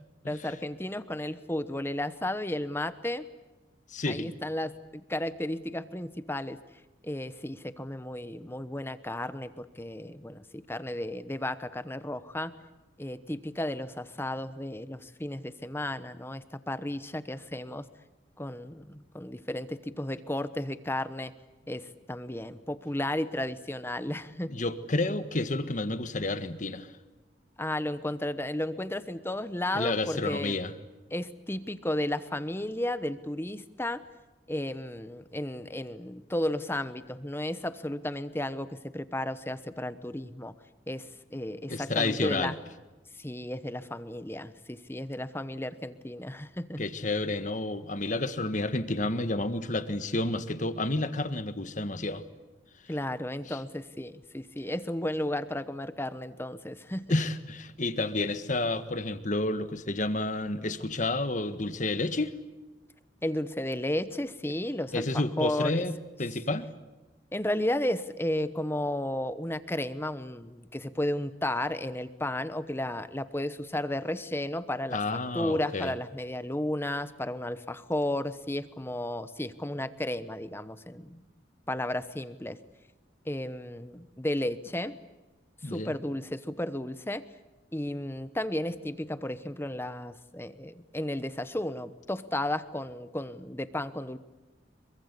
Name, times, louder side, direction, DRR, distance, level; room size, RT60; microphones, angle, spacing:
voice 1, 0.3-3.3 4.1-6.6 7.0-12.5 13.0-17.9 18.4-21.3 21.7-24.5 27.6-30.6 31.1-34.0 34.5-40.5 40.9-42.5 43.1-46.8 52.9-57.1 63.2-65.8 67.3-81.2 81.7-82.6 83.2-85.0 85.6-87.3 87.7-94.2, left 1 dB, 10° left, 13 dB, 1.0 m, -33 dB
voice 2, 3.9-4.3 24.5-26.9 29.7-30.7 41.7-42.5 46.8-52.2 53.5-53.6 57.1-62.4 64.9-66.7 74.9-75.9 85.6-86.0, left 2 dB, 40° left, 11 dB, 1.5 m, -30 dB
26.0 x 24.0 x 8.3 m, 1.1 s
head